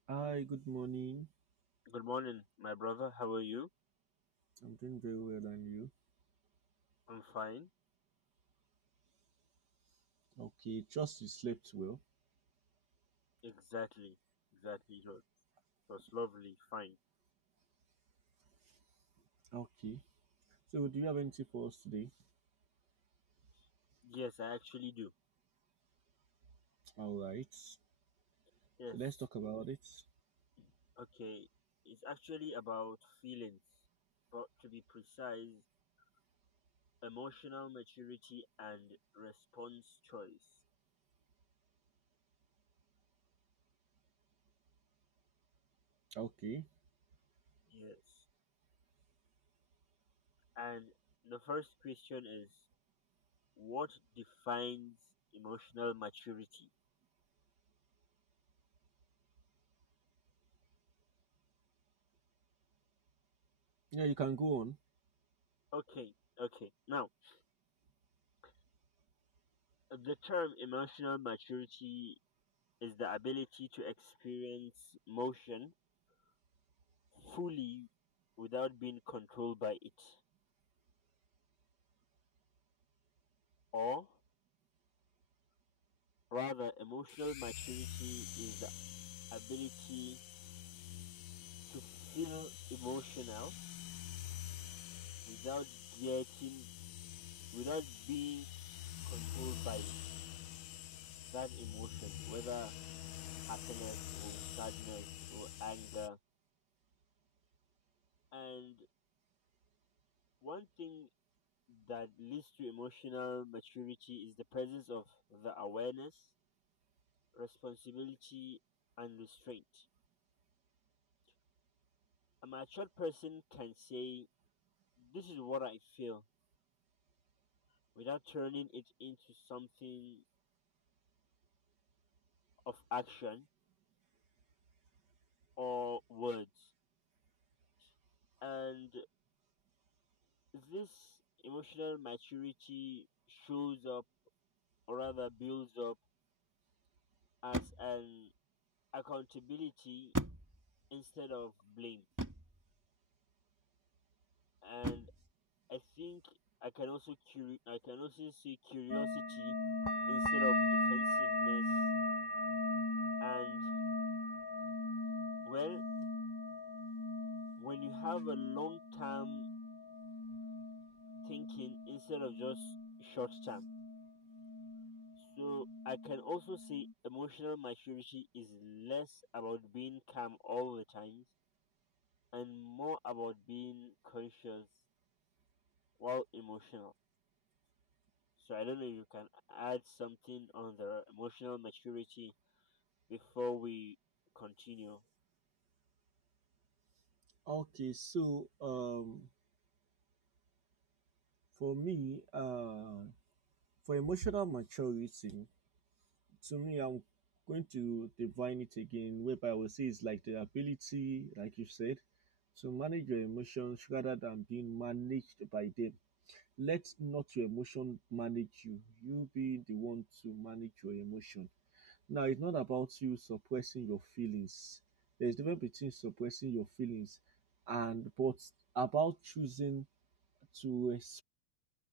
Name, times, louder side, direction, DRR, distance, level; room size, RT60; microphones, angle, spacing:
voice 1, 0.1-1.3 4.6-5.9 10.4-12.0 19.5-20.0 20.7-22.1 27.0-27.8 28.9-30.0 46.2-46.7 63.9-64.8 197.5-199.3 201.6-203.1 203.9-205.5 206.4-207.0 207.5-212.0 212.6-216.0 216.3-221.5 221.8-224.8 225.2-227.2 227.7-228.5 228.8-229.9 230.5-231.2, right 6 dB, 55° right, 1.8 m, -39 dB
voice 2, 1.9-3.7 7.1-7.7 13.4-14.1 14.6-15.2 15.9-17.0 24.0-25.1 28.8-29.0 29.6-29.7 30.6-30.7 31.0-31.5 31.9-33.6 34.3-35.6 37.0-40.4 47.7-48.0 50.6-50.9 51.2-52.5 53.6-55.0 55.3-56.7 65.7-67.4 69.9-72.1 72.8-74.7 75.1-75.7 77.1-77.9 78.4-80.2 83.7-84.1 86.3-88.7 89.3-90.2 91.7-93.5 95.3-96.7 97.5-98.5 99.1-99.9 101.3-102.7 103.5-106.2 108.3-108.9 110.4-111.1 111.7-116.2 117.4-118.6 119.0-119.8 122.4-124.3 125.0-126.2 128.0-130.2 132.7-133.5 135.6-136.7 138.4-139.1 140.5-141.2 141.4-144.0 144.9-146.0 147.4-148.3 148.9-150.1 150.9-152.0 154.6-155.1 155.7-156.2 156.6-159.6 160.1-161.8 163.2-163.7 165.5-165.8 167.6-169.5 171.2-172.7 173.0-173.7 175.4-181.2 182.3-184.7 186.0-186.9 188.4-192.3 193.1-194.0 194.4-195.0, left 4 dB, 60° left, 3.0 m, -43 dB
sound 1, 87.1-106.1, left 13 dB, 75° left, 1.5 m, -47 dB
sound 2, 145.0-145.4 147.5-148.0 150.1-150.9 152.2-152.6 154.8-155.3, right 1 dB, 10° right, 1.9 m, -40 dB
sound 3, 158.9-174.1 174.3-175.1 175.4-176.1 176.5-176.9, left 2 dB, 25° left, 0.4 m, -38 dB
open air
omnidirectional pair, 2.4 m